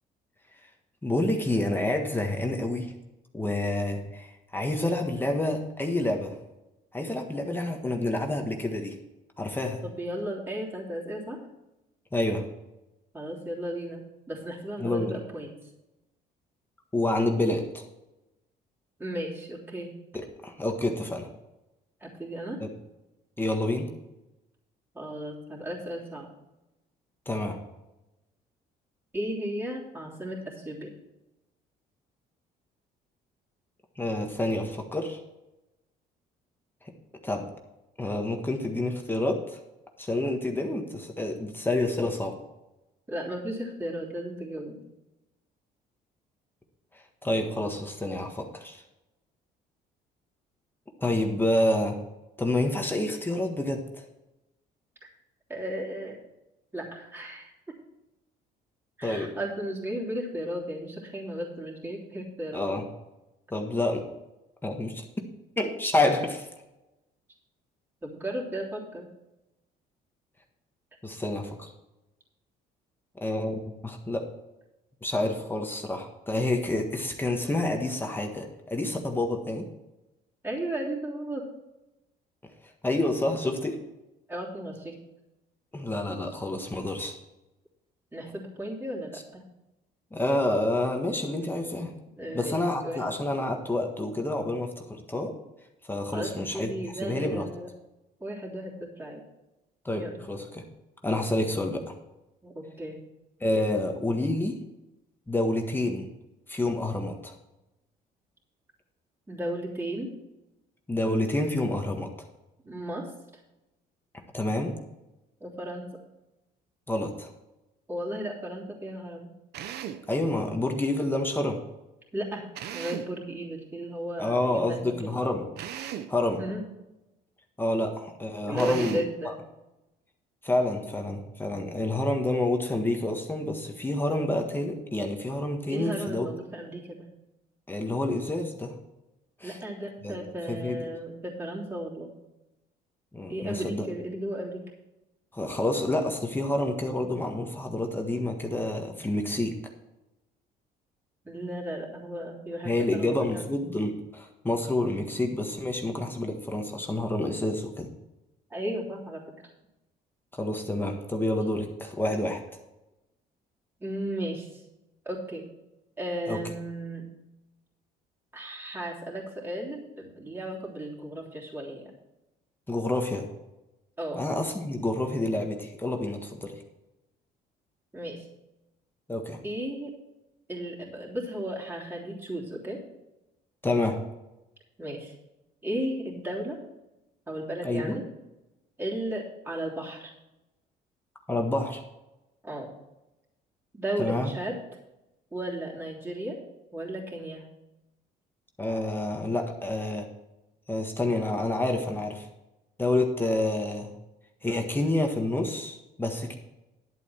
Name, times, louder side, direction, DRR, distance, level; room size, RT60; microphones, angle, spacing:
voice 1, 1.0-2.9 3.3-6.4 6.9-9.0 9.4-9.8 12.1-12.5 14.8-15.2 16.9-17.9 20.1-21.3 22.6-22.7 23.4-23.9 27.2-27.6 34.0-35.2 37.2-37.5 38.0-39.6 40.0-42.4 47.2-48.8 51.0-52.0 52.4-54.1 59.0-59.3 62.5-62.9 63.5-64.1 64.6-65.0 65.6-66.5 71.0-71.7 73.2-74.3 75.0-79.6 82.8-83.8 85.7-87.2 90.1-91.9 92.3-95.3 95.8-97.5 99.8-100.6 101.0-102.0 103.4-104.6 105.3-106.1 106.5-107.3 110.9-112.3 114.3-114.8 116.9-117.3 120.1-121.6 124.2-125.5 126.1-126.4 127.6-129.3 130.4-136.3 137.7-138.7 139.4-139.6 140.0-140.2 140.5-140.8 143.1-143.8 145.3-149.6 152.6-157.9 160.3-162.4 166.3-166.4 172.7-173.3 174.1-176.6 179.1-179.4 183.6-184.0 187.6-188.0 191.3-191.8 194.0-194.3 198.6-200.1 200.7-202.3 202.8-203.9 204.4-206.3, left 1 dB, 10° left, 3 dB, 1.5 m, -28 dB
voice 2, 9.8-11.4 13.1-15.7 19.0-19.9 22.0-22.6 24.9-26.3 29.1-30.9 43.1-44.8 55.5-56.2 56.7-57.5 59.0-62.6 68.0-69.1 80.4-81.4 84.3-84.9 88.1-89.4 92.2-92.6 92.8-93.0 96.1-97.7 98.2-99.2 99.9-100.2 102.4-103.0 109.3-110.1 112.6-113.1 115.4-115.9 117.9-119.3 122.1-122.4 122.7-125.1 126.4-126.6 128.4-129.3 135.7-137.1 139.4-142.1 143.3-144.6 151.2-153.5 158.5-159.3 163.8-164.6 165.0-165.4 166.0-167.1 168.3-171.9 174.0-174.3 177.9-178.3 179.4-179.9 180.5-182.8 184.8-185.1 185.6-186.6 187.3-188.0 188.8-190.1 192.4-192.7 193.7-194.6 195.3-196.4 196.7-197.4, right 1 dB, 15° right, -4 dB, 3.3 m, -35 dB
Drill, 119.5-120.1 122.5-123.2 125.6-126.2 128.6-129.2, right 10 dB, 75° right, 0.9 m, -37 dB
11.0 x 8.2 x 4.5 m, 0.96 s
cardioid pair, 110°, 17 cm